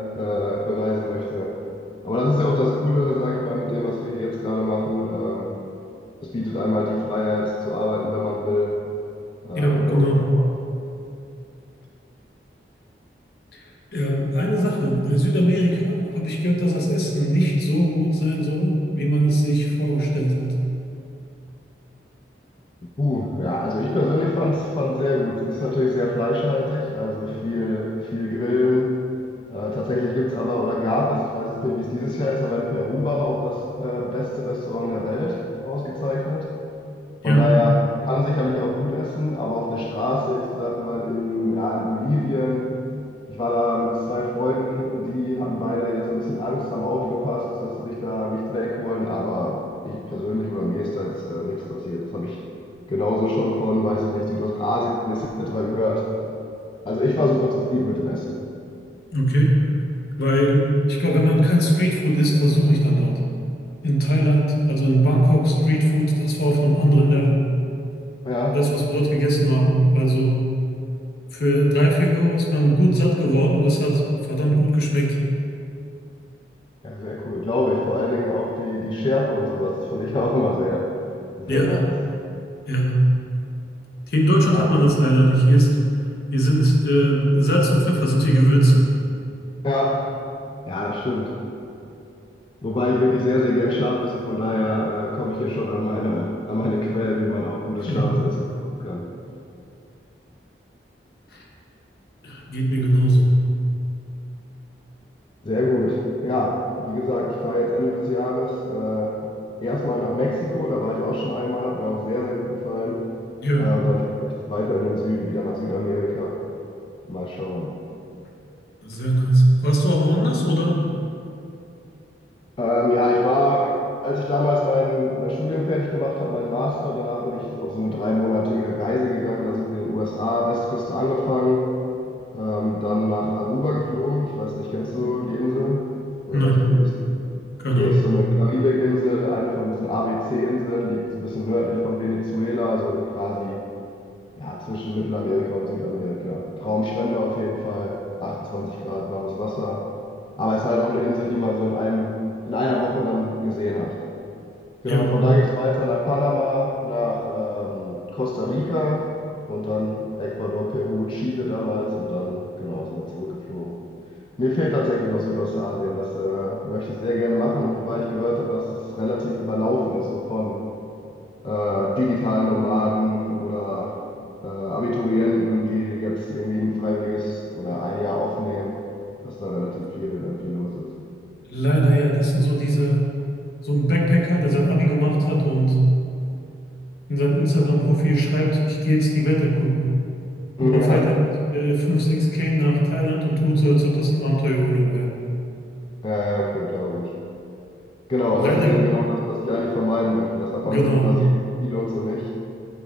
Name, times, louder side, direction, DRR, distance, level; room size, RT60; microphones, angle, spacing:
voice 1, 0.2-1.6 2.0-5.6 6.2-8.8 9.4-10.2 23.0-29.1 29.5-36.5 37.2-42.8 43.3-52.4 52.9-56.1 56.9-58.5 68.2-68.6 76.8-80.9 81.4-82.0 84.5-84.7 89.6-90.1 90.7-91.4 92.6-98.4 98.8-99.1 105.4-109.3 109.6-113.1 113.6-116.5 117.1-117.8 122.6-131.8 132.3-135.9 136.3-136.9 137.8-143.7 144.4-149.9 150.4-152.2 152.4-154.0 154.8-159.1 159.5-163.8 164.4-170.6 171.4-174.0 174.4-178.8 179.2-180.9 190.6-191.1 196.0-197.2 198.1-201.3 201.6-202.3, left 1 dB, 30° left, -1 dB, 0.3 m, -24 dB
voice 2, 9.5-10.3 13.9-20.6 37.2-37.5 59.1-59.5 60.2-63.2 63.8-67.4 68.5-70.5 71.3-75.2 81.5-81.8 82.7-83.0 84.1-85.8 86.3-88.9 97.9-98.1 102.2-103.3 113.4-113.7 118.8-120.8 136.3-136.6 137.6-138.0 154.8-155.2 181.5-183.1 183.6-185.8 187.1-189.9 190.6-191.2 191.5-195.1 198.4-198.8 200.7-201.2, right 1 dB, 60° left, -1 dB, 0.9 m, -19 dB
8.5 x 5.5 x 2.4 m, 2.6 s
head